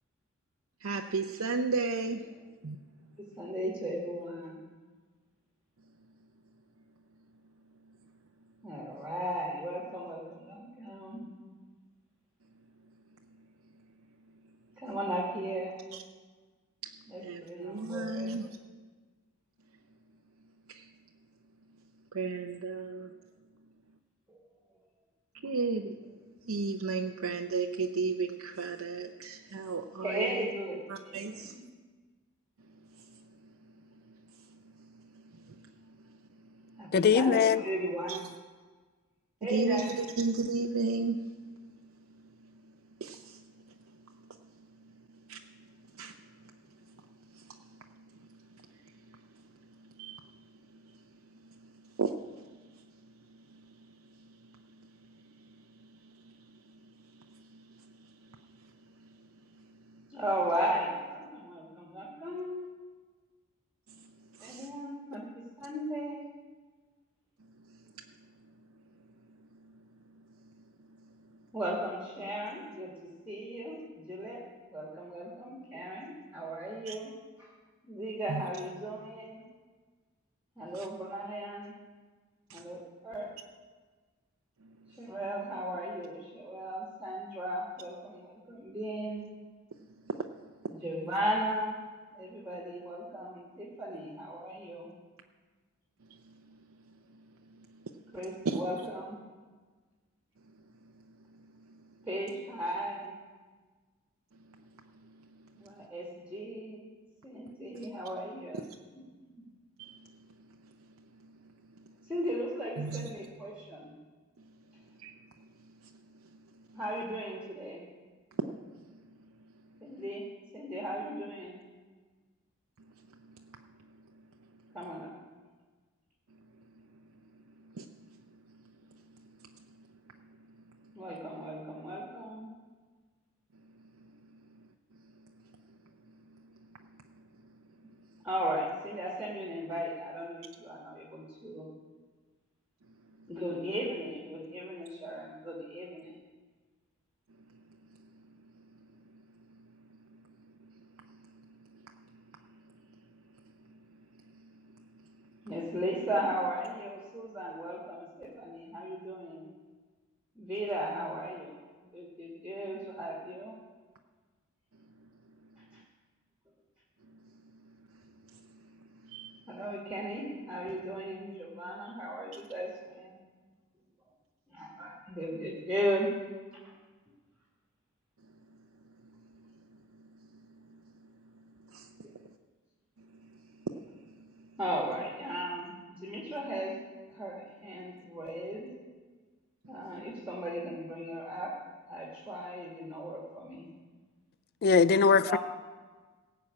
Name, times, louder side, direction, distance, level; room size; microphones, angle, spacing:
voice 1, 0.8-2.2 2.6-2.8 15.9-16.0 16.8-16.9 17.2-18.6 20.7-20.9 22.1-23.1 25.4-25.9 26.4-30.5 30.9-31.5 33.0-33.5 34.8-34.9 35.3-35.7 36.7-36.8 38.1-38.2 39.5-41.3 43.0-43.4 45.3-45.4 46.0-46.1 46.9-47.0 47.3-47.8 48.2-49.2 49.8-50.2 50.7-50.9 52.0-52.1 52.5-52.8 53.5-53.6 54.2-54.3 54.8-54.9 55.4-55.5 56.2-56.3 56.7-56.9 57.3-58.1 59.6-59.7 59.9-60.0 64.0-64.1 64.4-64.7 76.9-77.0 78.3-78.4 80.7-80.9 82.5-82.6 90.1-90.3 97.5-97.6 98.4-98.6 109.8-110.1 112.8-113.1 115.0-115.7 118.4-118.5 127.7-127.9 150.1-150.2 151.1-151.2 154.8-154.9 168.3-168.4 169.0-169.3 180.7-180.8 181.7-182.1 183.2-183.3 183.6-183.8 184.2-184.5, right 4 dB, 85° right, 0.7 m, -35 dB
voice 2, 3.2-4.6 8.6-11.3 14.8-15.8 17.1-18.5 24.3-24.4 30.0-31.6 36.8-38.2 39.4-40.1 60.1-62.6 64.4-66.3 71.5-74.4 74.7-77.1 77.4-77.5 77.8-79.4 80.6-81.7 82.5-83.3 85.0-89.2 90.7-91.8 92.1-94.9 98.1-99.2 102.0-103.2 105.6-106.8 107.2-108.7 109.4-109.5 112.1-113.9 116.7-117.9 119.8-120.3 120.5-121.6 124.7-125.1 130.9-132.5 138.2-141.7 143.3-146.2 155.5-159.5 160.4-161.6 161.9-163.6 165.7-165.8 169.5-172.7 174.5-176.1 184.6-186.8 187.1-188.7 189.7-191.5 191.9-193.7 195.0-195.4, equal, 5° right, 2.1 m, -36 dB
voice 3, 36.9-37.6 194.6-195.4, left 6 dB, 45° left, 0.4 m, -22 dB
17.0 x 5.8 x 8.5 m
head